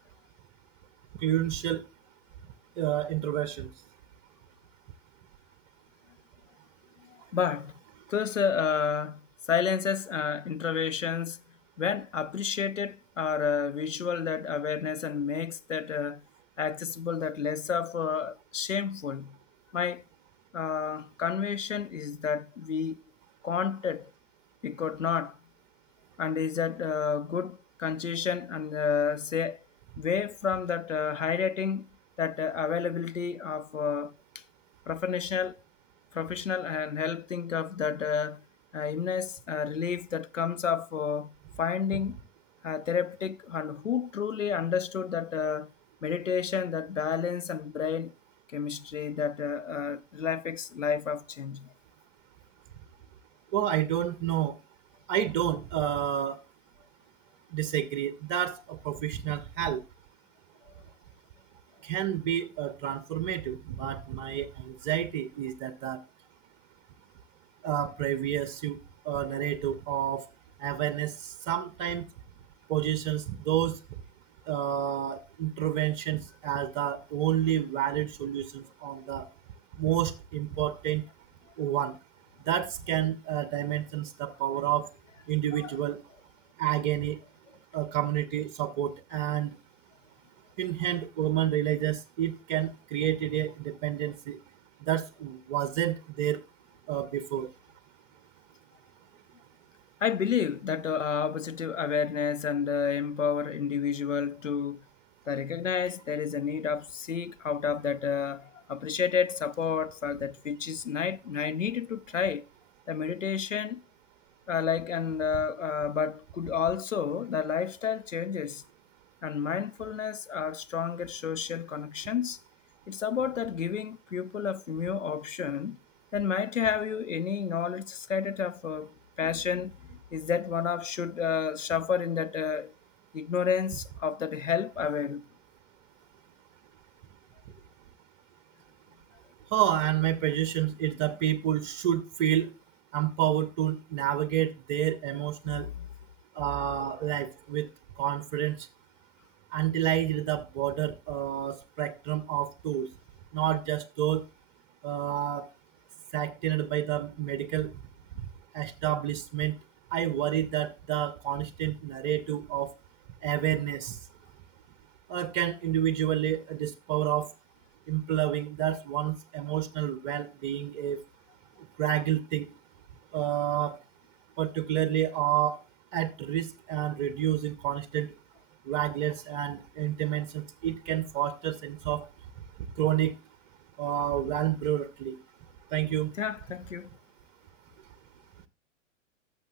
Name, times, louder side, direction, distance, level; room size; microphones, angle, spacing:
voice 1, 1.1-1.8 2.8-3.7 53.5-54.6 55.1-56.4 57.5-59.8 61.8-66.0 67.6-68.8 69.0-70.3 70.6-72.0 72.7-73.8 74.5-79.3 79.8-81.0 81.6-82.0 82.5-84.9 85.3-86.0 86.6-87.2 87.7-89.5 90.6-94.4 94.8-96.4 96.9-97.5 139.5-142.5 142.9-145.7 146.3-147.7 148.0-148.7 149.5-152.9 153.3-154.2 154.8-155.5 156.1-157.7 158.2-158.3 158.5-159.6 159.9-162.7 163.2-164.0 165.1-167.3 167.9-171.0 171.8-172.5 173.1-173.8 174.4-175.6 175.9-178.1 178.6-182.1 182.8-183.1 183.8-185.2 185.7-186.1, right 11 dB, 35° right, 0.8 m, -29 dB
voice 2, 7.3-7.7 8.1-9.2 9.5-11.4 11.8-16.2 16.6-19.3 19.7-20.0 20.5-23.0 23.4-24.1 24.6-25.4 26.2-29.6 30.0-31.9 32.2-34.1 34.9-35.6 36.1-38.4 38.7-42.2 42.6-45.7 46.0-48.1 48.5-51.7 85.6-85.7 100.0-104.8 105.3-112.4 112.9-113.8 114.5-118.6 119.2-122.4 122.9-125.8 126.1-132.7 133.1-135.2 145.6-145.9 186.2-186.9, left 7 dB, 80° left, 0.6 m, -30 dB
18.0 x 6.9 x 2.3 m
figure-of-eight pair, 105°, 38 cm